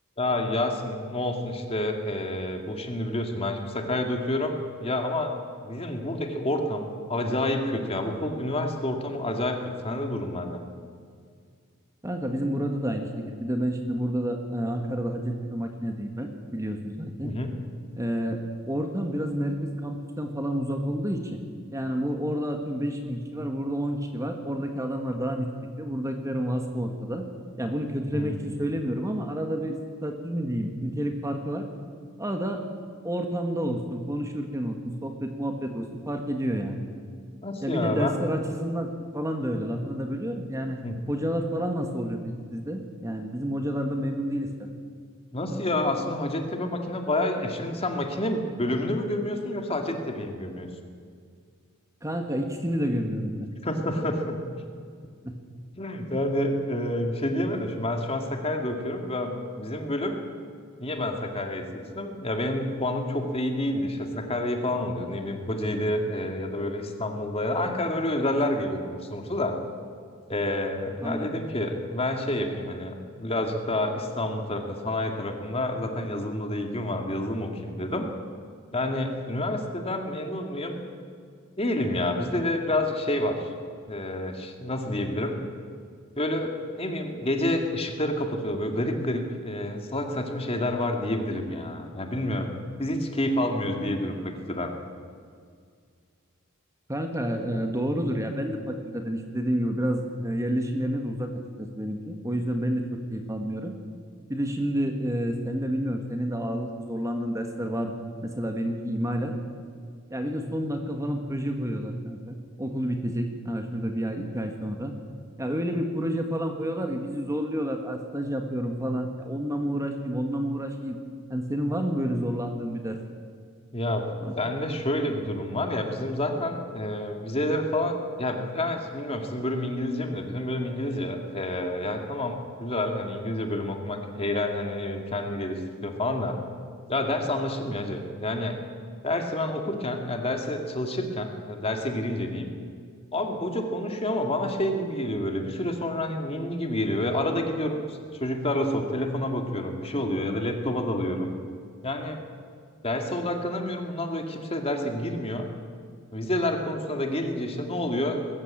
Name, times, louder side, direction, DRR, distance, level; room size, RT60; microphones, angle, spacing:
voice 1, 0.2-5.3 5.6-10.6 17.2-17.5 28.1-28.4 37.4-38.1 40.8-41.0 45.3-50.7 53.6-54.4 55.8-60.2 60.8-61.7 61.9-69.5 70.3-78.1 78.7-80.8 81.6-83.5 83.9-85.4 86.2-92.5 92.8-94.7 97.4-97.5 123.7-124.0 124.3-136.4 136.9-138.6 139.0-142.5 143.1-151.3 151.8-152.2 152.8-155.5 156.1-158.4, left 1 dB, 25° left, 4 dB, 2.1 m, -29 dB
voice 2, 12.0-17.3 18.0-18.4 18.7-21.4 21.7-25.5 25.8-27.2 27.6-31.7 32.2-32.6 33.0-34.7 35.0-36.8 37.6-40.8 41.1-42.2 42.5-44.7 52.0-53.5 55.2-55.4 71.0-71.3 93.8-94.2 96.9-101.3 101.6-102.8 103.1-103.7 104.3-107.9 108.2-109.3 110.1-114.9 115.4-121.0 121.3-123.0 124.2-124.3, equal, 15° right, 4 dB, 1.5 m, -29 dB
21.5 x 14.0 x 8.8 m, 2.1 s
head